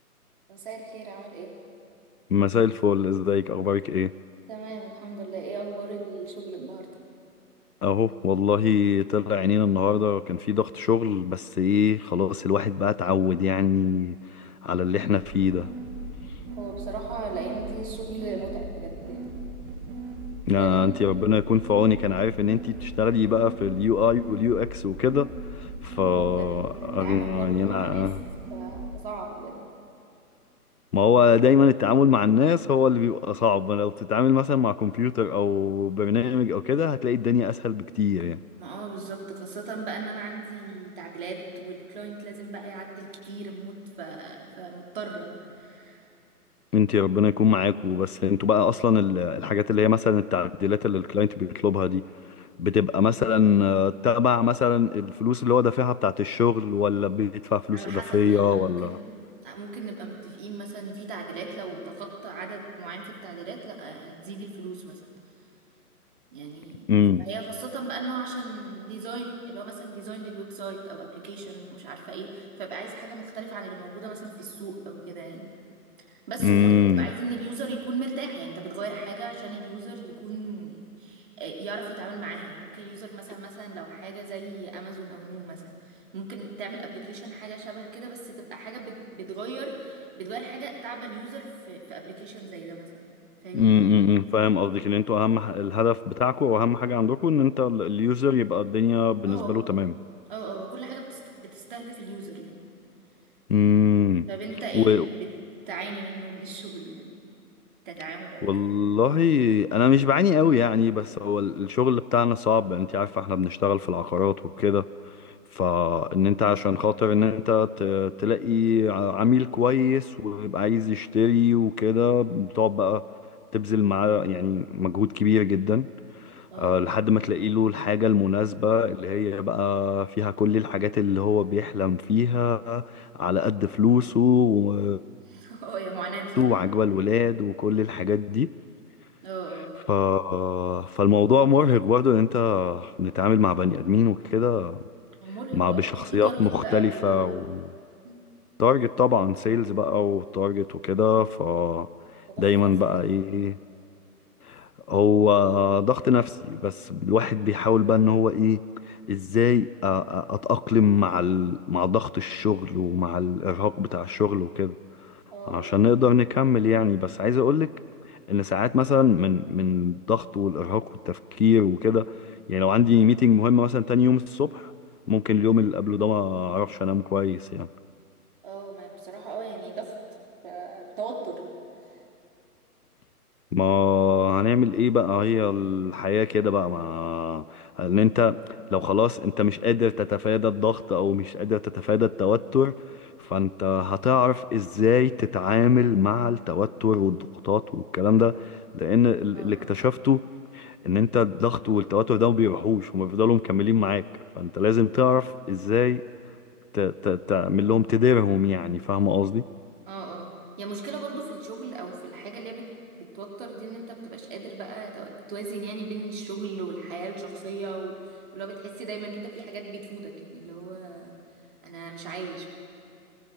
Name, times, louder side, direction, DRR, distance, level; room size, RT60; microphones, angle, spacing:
voice 1, 0.5-1.5 4.5-6.9 16.6-19.3 20.6-20.7 26.0-26.5 26.8-28.1 28.5-29.7 38.6-46.0 57.7-59.1 59.4-65.0 66.3-75.5 76.0-93.0 93.4-93.8 99.2-99.5 100.3-102.6 104.3-105.3 105.7-107.1 107.9-108.7 126.5-126.9 135.3-136.5 139.2-139.7 145.2-147.4 148.0-148.3 149.8-150.0 152.3-152.8 165.3-165.8 178.4-179.9 180.4-181.5 199.3-199.7 209.9-210.3 210.6-212.7 213.0-221.1 221.6-222.5, right 4 dB, 35° right, 0 dB, 3.5 m, -37 dB
voice 2, 2.3-4.1 7.8-15.7 20.5-25.3 25.6-28.2 30.9-38.4 46.7-52.0 52.6-59.0 66.9-67.2 76.4-77.1 93.5-99.9 103.5-104.3 104.7-105.1 108.4-114.9 115.5-123.0 123.5-125.9 126.2-135.0 136.4-138.5 139.9-144.8 145.5-147.6 148.6-151.9 152.4-153.6 154.5-158.6 158.9-164.7 165.5-167.7 168.1-174.7 175.1-177.7 183.5-188.4 188.7-192.7 193.0-197.2 197.4-200.2 200.5-204.0 204.3-206.0 206.7-209.4, left 7 dB, 70° left, 18 dB, 0.7 m, -23 dB
sound 1, 15.2-28.9, right 2 dB, 15° right, 2.0 m, -38 dB
23.5 x 20.0 x 7.5 m, 2.4 s
figure-of-eight pair, 150°, 46 cm